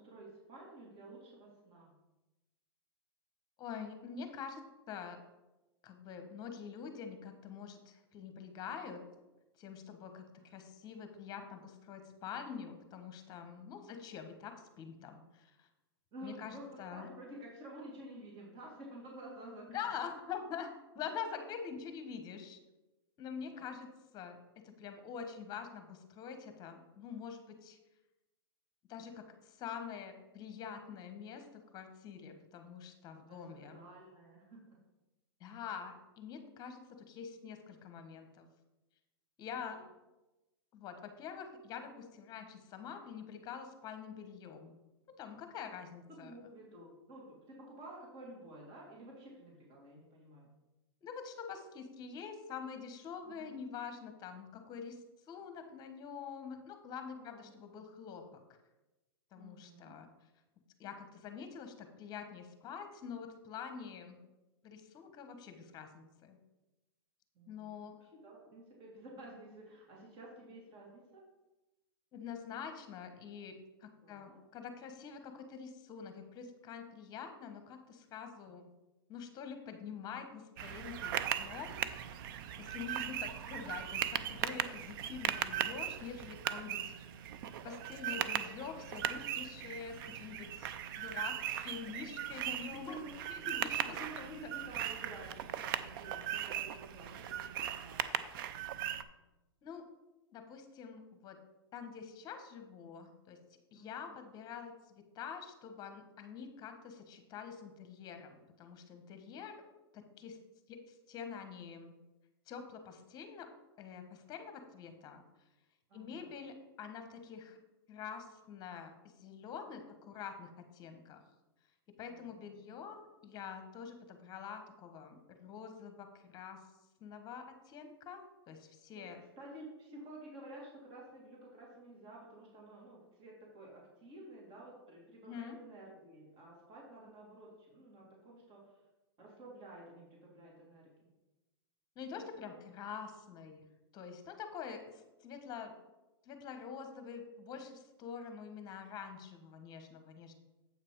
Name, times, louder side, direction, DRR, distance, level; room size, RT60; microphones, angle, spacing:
voice 1, 0.0-1.9 13.8-14.0 16.1-19.7 23.3-23.7 33.1-33.4 33.7-34.8 39.7-39.8 46.1-50.5 53.2-53.6 57.1-57.5 59.4-60.0 67.3-71.2 74.0-74.4 92.6-93.1 93.8-98.2 103.7-104.0 115.9-116.4 122.1-122.5 128.9-129.1 129.4-138.8 139.2-140.9 142.2-142.5, right 1 dB, 35° right, -3 dB, 2.7 m, -52 dB
voice 2, 3.6-5.2 5.8-9.0 9.6-15.7 16.2-17.1 19.7-22.6 23.2-24.4 24.6-27.8 28.9-33.8 35.4-38.5 39.4-39.8 40.7-44.7 45.2-46.5 51.0-55.0 55.3-58.4 59.3-60.1 60.8-64.2 64.6-66.4 67.5-68.0 72.1-78.7 79.1-81.8 82.6-86.9 87.6-93.0 93.3-94.3 99.6-99.9 100.3-101.4 101.7-103.4 103.7-109.5 109.9-110.4 110.7-111.9 112.5-113.5 113.8-115.2 115.9-117.6 117.9-118.9 119.2-121.2 122.0-126.6 127.0-129.2 135.2-135.6 142.0-143.6 143.9-145.7 146.2-150.3, left 7 dB, 30° left, 7 dB, 1.2 m, -46 dB
sound 1, 80.6-99.0, right 10 dB, 55° right, 0.6 m, -38 dB
8.1 x 5.9 x 4.7 m, 1.0 s
hypercardioid pair, 140°, 14 cm